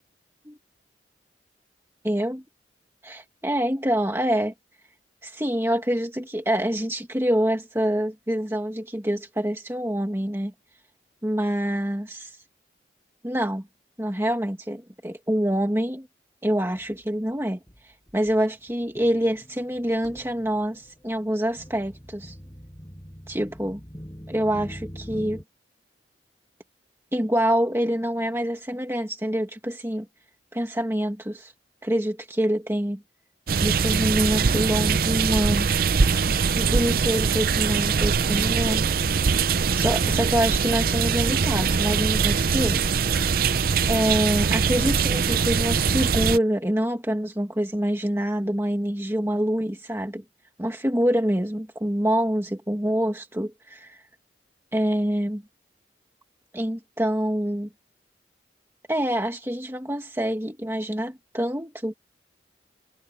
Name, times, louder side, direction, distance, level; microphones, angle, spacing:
voice 1, 2.0-2.4 3.0-4.5 5.2-10.5 11.2-12.4 13.2-13.6 14.0-16.1 16.4-22.4 23.3-23.8 24.3-25.4 27.1-30.1 30.5-31.5 31.8-33.0 33.6-35.7 36.5-38.8 39.2-42.8 43.9-50.2 50.6-54.0 54.7-55.4 56.5-57.7 58.9-61.9, equal, 15° right, 1.9 m, -26 dB
sound 1, 16.7-17.0 17.7-17.8 18.1-25.4, equal, 20° left, 6.5 m, -43 dB
sound 2, 33.5-46.4, right 5 dB, 50° right, 0.6 m, -22 dB
head